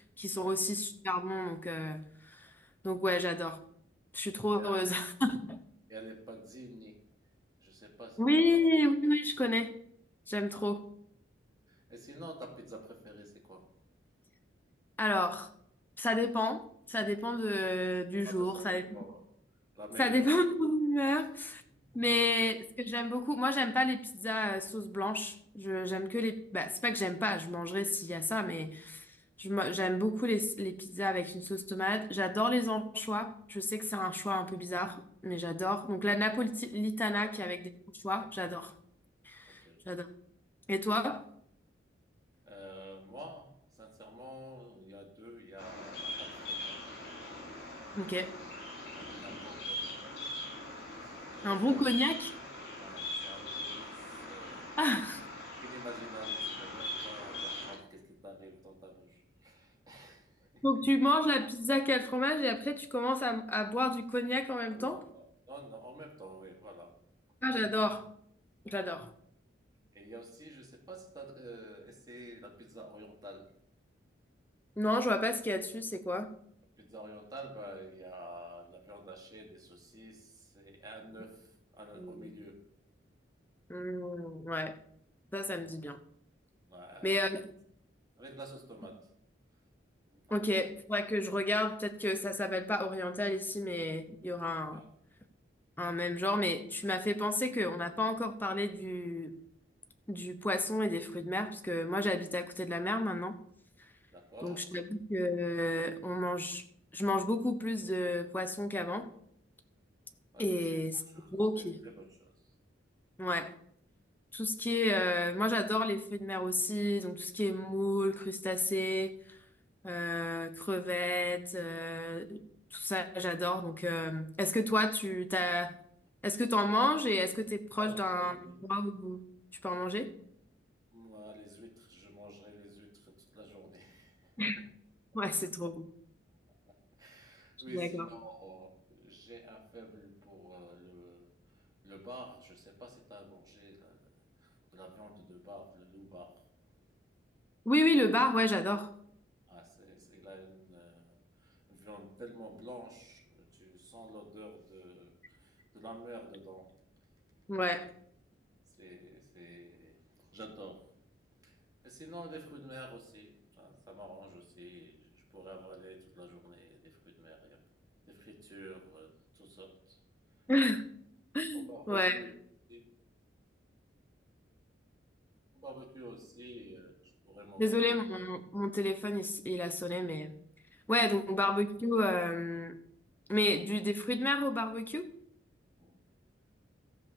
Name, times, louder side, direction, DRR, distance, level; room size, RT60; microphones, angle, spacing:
voice 1, 0.2-2.4 2.8-3.6 4.1-5.6 8.2-9.7 10.3-10.8 15.0-15.5 16.0-16.6 16.9-18.9 20.0-21.6 21.9-29.0 29.4-37.6 37.9-38.7 39.3-39.6 39.9-40.1 40.7-41.2 47.9-48.3 51.4-52.3 54.8-55.3 60.6-65.0 67.4-68.1 68.7-69.1 74.8-76.3 82.0-82.3 83.7-84.8 85.3-86.0 87.0-87.4 90.3-94.8 95.8-99.4 100.1-103.4 104.4-106.6 106.9-109.1 110.4-111.0 111.3-111.8 113.2-113.5 114.3-119.1 119.8-122.4 122.7-125.7 126.2-129.2 129.6-130.1 134.4-134.6 135.1-135.9 137.7-138.1 147.6-148.9 157.5-157.9 170.5-170.8 171.3-172.2 177.6-180.3 180.9-182.8 183.3-185.1, left 1 dB, 10° left, 8 dB, 1.0 m, -31 dB
voice 2, 4.5-4.9 5.9-7.0 7.6-8.6 10.5-10.7 11.7-13.7 18.2-19.3 19.7-20.3 21.1-21.3 22.3-22.4 37.1-37.3 39.5-39.9 42.4-47.1 48.9-50.0 51.0-51.8 52.8-54.8 55.6-60.6 64.7-67.0 68.7-68.8 69.9-73.5 76.8-82.6 85.5-85.7 86.7-87.4 88.2-89.1 90.1-90.6 94.7-94.9 104.1-104.8 110.3-112.5 127.8-128.6 130.9-134.7 135.3-135.4 136.7-144.0 144.4-146.4 149.5-156.7 157.8-157.9 158.8-160.9 161.4-167.6 168.0-170.0 171.5-172.3 172.7-172.8 175.5-178.0 181.0-181.2 185.8-186.0, right 1 dB, 20° right, 0 dB, 2.7 m, -50 dB
Bird vocalization bird call bird song, 45.6-57.7, left 2 dB, 60° left, 4.7 m, -41 dB
14.0 x 5.3 x 7.3 m, 0.68 s
head